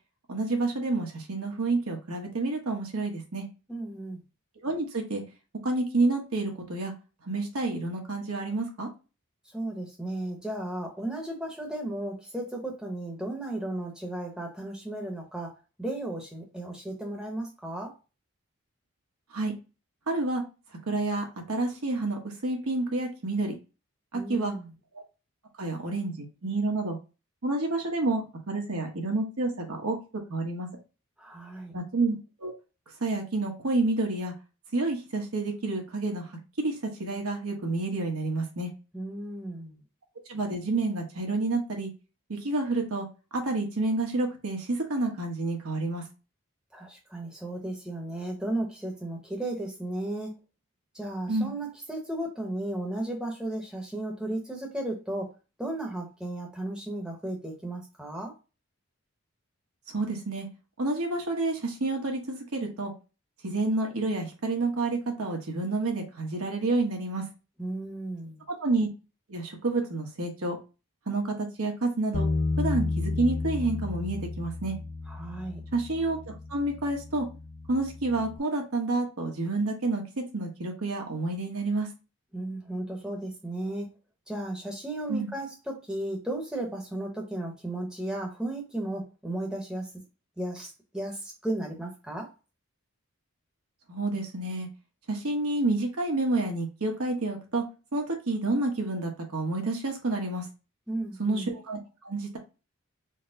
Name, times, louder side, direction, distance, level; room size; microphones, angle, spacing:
voice 1, 0.3-3.4 4.6-5.2 5.6-6.9 7.2-8.9 19.3-19.5 20.1-20.4 20.9-23.5 24.1-24.5 25.6-27.0 27.4-30.7 31.7-32.5 33.0-34.3 34.7-36.3 36.6-36.7 37.0-38.7 40.3-41.9 42.3-43.1 43.3-46.0 51.3-51.5 59.9-60.5 60.8-62.9 63.4-67.2 68.6-68.9 69.3-70.6 71.1-72.3 72.6-74.8 75.7-77.3 77.7-81.9 85.1-85.3 93.9-94.7 95.1-97.6 97.9-100.5 101.2-102.4, right 2 dB, 80° right, 1.2 m, -29 dB
voice 2, 3.7-4.2 9.5-17.9 24.1-24.7 31.2-31.7 38.9-39.8 46.7-50.3 50.9-58.3 67.6-68.4 75.1-75.6 82.3-83.9 84.3-89.9 90.4-92.3 100.9-101.5, right 1 dB, 5° right, 0.8 m, -35 dB
Bass guitar, 72.1-78.4, left 3 dB, 50° left, 0.4 m, -32 dB
4.1 x 2.1 x 3.8 m
head